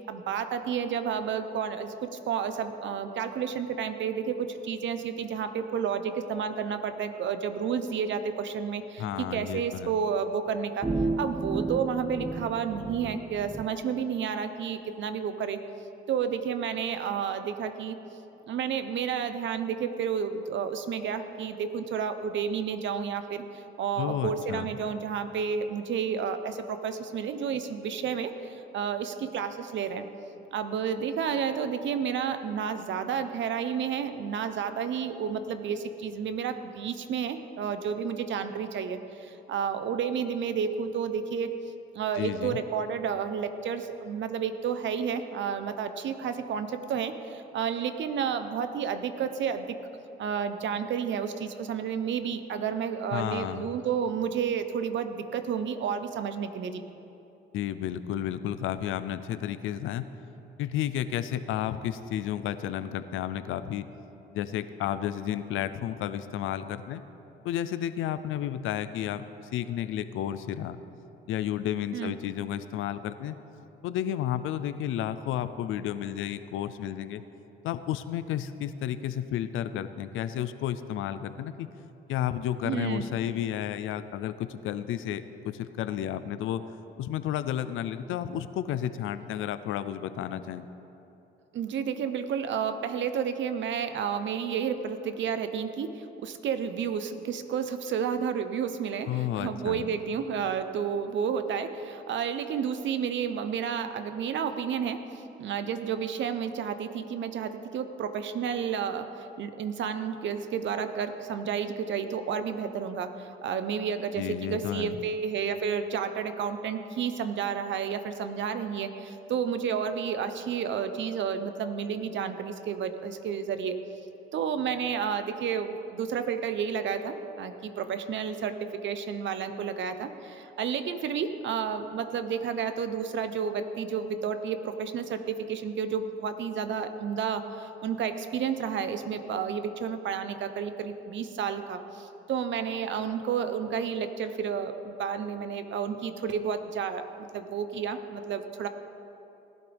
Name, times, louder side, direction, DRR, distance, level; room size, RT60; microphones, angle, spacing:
voice 1, 0.1-10.9 11.2-15.6 16.1-18.0 18.5-30.0 30.5-41.5 41.9-49.7 50.2-56.8 71.9-72.1 82.6-83.1 91.5-123.8 124.3-147.1 147.3-148.7, right 7 dB, 70° right, 9 dB, 0.9 m, -31 dB
voice 2, 9.0-9.9 24.0-24.7 42.2-42.6 53.1-53.7 57.5-60.1 60.6-63.9 64.3-67.0 67.4-70.8 71.3-73.3 73.8-77.2 77.6-81.7 82.1-86.6 87.0-90.7 99.1-99.8 114.2-115.0, left 11 dB, 85° left, 12 dB, 0.6 m, -32 dB
sound 1, 10.8-13.7, right 2 dB, 15° right, 0.4 m, -32 dB
18.5 x 12.0 x 3.5 m, 2.9 s
cardioid pair, 90°, 20 cm